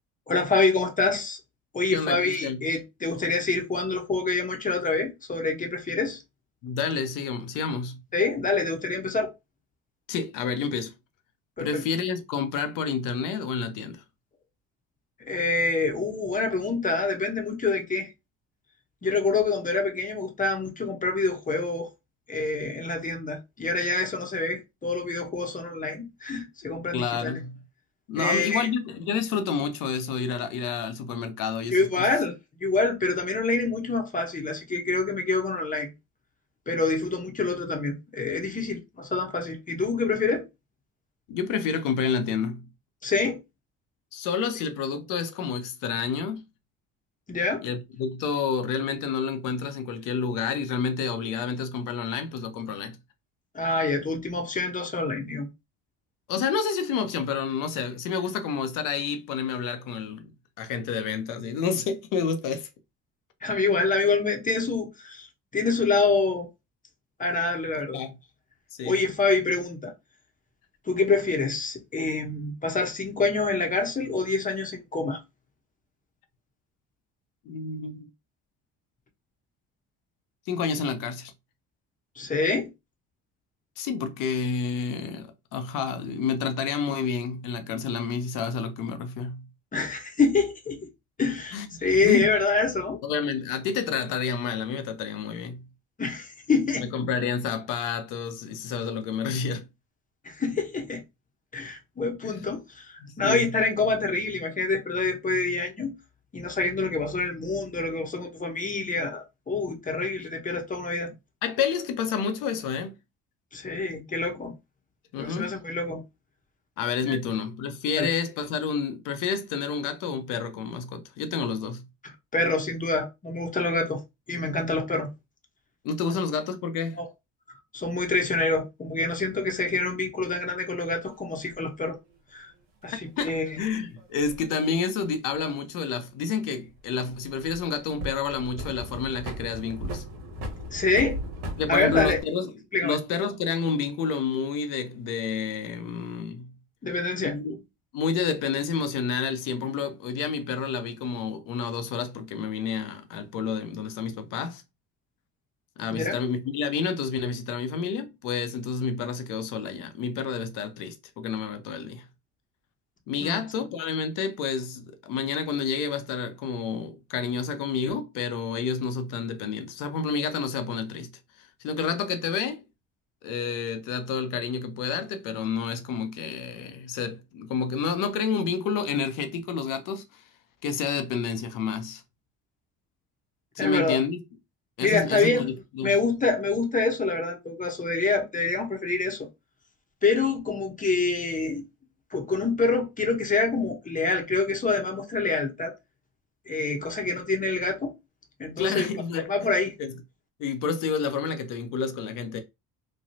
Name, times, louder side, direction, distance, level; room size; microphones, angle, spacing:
voice 1, 0.3-1.4 1.7-6.2 8.1-9.3 11.6-11.8 15.3-18.1 19.0-21.9 22.3-27.3 28.2-28.7 31.7-32.3 32.6-35.9 36.7-40.5 43.0-43.4 47.3-47.6 53.5-55.5 63.4-65.3 65.5-66.5 67.2-68.0 68.8-69.9 70.9-75.2 82.2-82.7 89.7-90.8 91.2-93.0 96.0-96.8 100.2-101.0 101.5-105.9 106.3-111.1 113.5-114.5 115.2-116.0 117.1-117.2 118.0-118.1 122.3-124.0 124.3-125.1 127.0-127.1 127.7-132.0 132.3-132.5 132.8-133.6 140.7-141.2 141.7-142.2 142.7-143.0 146.8-147.4 155.9-156.2 163.2-163.4 183.6-184.0 184.8-185.5 185.8-189.2 190.0-191.6 192.1-195.7 196.5-197.9 198.4-198.9 199.2-199.7, left 3 dB, 25° left, 0.9 m, -26 dB
voice 2, 1.9-2.6 6.6-8.0 10.1-10.9 11.6-14.0 26.9-27.6 28.1-32.1 41.3-42.7 44.1-46.4 47.6-53.0 56.3-60.3 60.6-62.7 67.7-68.1 68.7-69.0 77.5-78.1 80.5-81.3 83.8-89.5 91.5-91.7 92.0-92.3 93.0-95.6 96.8-99.7 102.2-102.4 103.0-103.5 111.4-112.9 115.1-115.5 116.8-121.8 125.8-127.0 133.2-140.0 141.5-142.5 142.8-146.5 147.2-147.6 147.9-154.6 155.8-162.1 163.1-171.1 171.4-172.6 173.2-180.2 180.6-182.0 183.5-184.2 184.8-185.9 198.6-199.5 199.8-199.9 200.4-202.4, left 6 dB, 70° left, 0.7 m, -29 dB
sound 1, 131.5-131.6 133.2-134.4 136.7-137.6 138.0-142.2, equal, 85° right, 0.9 m, -36 dB
3.1 x 2.2 x 2.6 m
supercardioid pair, 80°, 33 cm